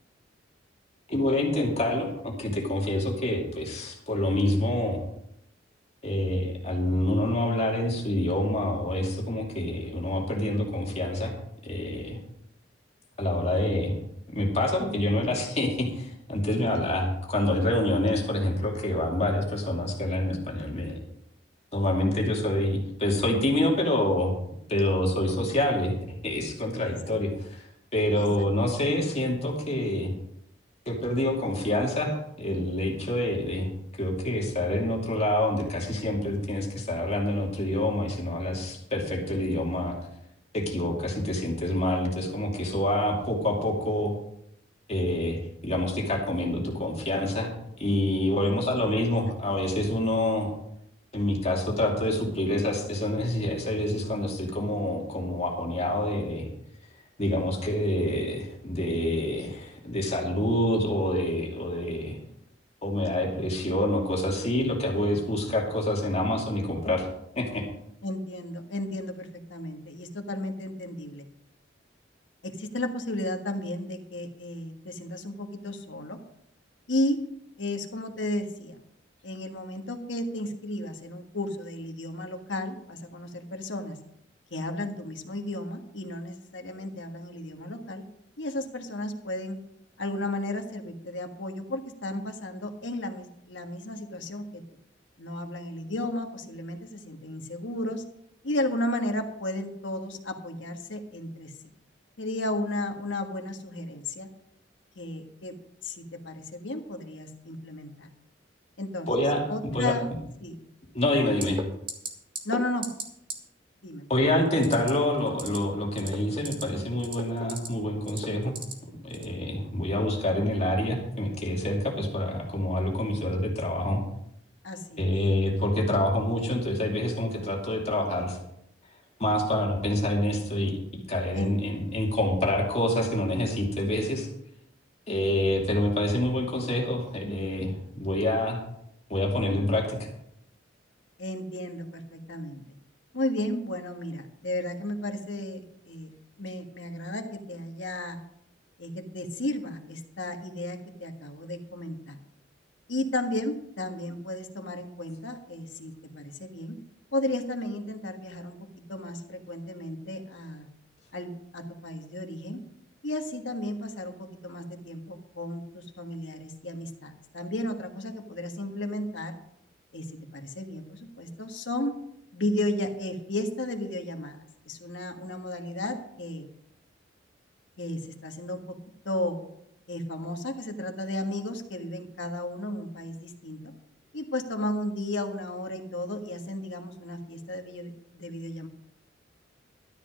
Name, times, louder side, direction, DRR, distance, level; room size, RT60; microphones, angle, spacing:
voice 1, 1.1-5.0 6.0-11.3 11.6-12.2 13.2-14.0 14.3-21.0 21.7-24.3 24.7-25.9 26.2-27.7 27.9-30.1 30.9-33.7 34.0-40.0 40.5-44.1 44.9-47.5 47.8-50.5 51.1-56.5 57.2-62.2 62.8-67.1 67.4-67.6 109.1-109.9 110.9-111.6 114.1-118.6 119.0-124.0 125.0-128.4 129.2-134.3 135.1-138.6 139.1-140.1, left 1 dB, 35° left, 0 dB, 2.6 m, -27 dB
voice 2, 48.4-48.8 68.0-71.3 72.4-76.2 76.9-77.2 77.6-78.8 79.2-84.0 84.5-88.0 88.4-89.6 90.0-94.6 95.2-98.0 98.4-101.5 102.2-104.3 104.9-105.5 105.8-108.1 108.8-109.1 109.5-110.1 110.4-110.6 112.4-112.9 113.8-114.4 124.6-125.1 131.3-131.8 141.2-142.6 143.1-146.1 146.4-148.2 148.8-152.2 152.9-156.8 157.1-160.7 161.1-162.6 163.0-169.4 169.9-171.9 172.3-174.4 174.7-176.5 177.8-178.8 179.0-179.4 179.9-183.6 184.1-188.7, left 1 dB, 90° left, 5 dB, 1.6 m, -33 dB
sound 1, 111.4-111.6 111.9-112.1 112.4-112.6 112.8-113.0 113.3-113.4 114.6-114.9 115.3-115.6 115.9-116.6 117.0-117.7 118.1-118.7 119.1-119.3, right 2 dB, 30° right, 1.7 m, -34 dB
12.5 x 10.5 x 5.1 m, 0.75 s
head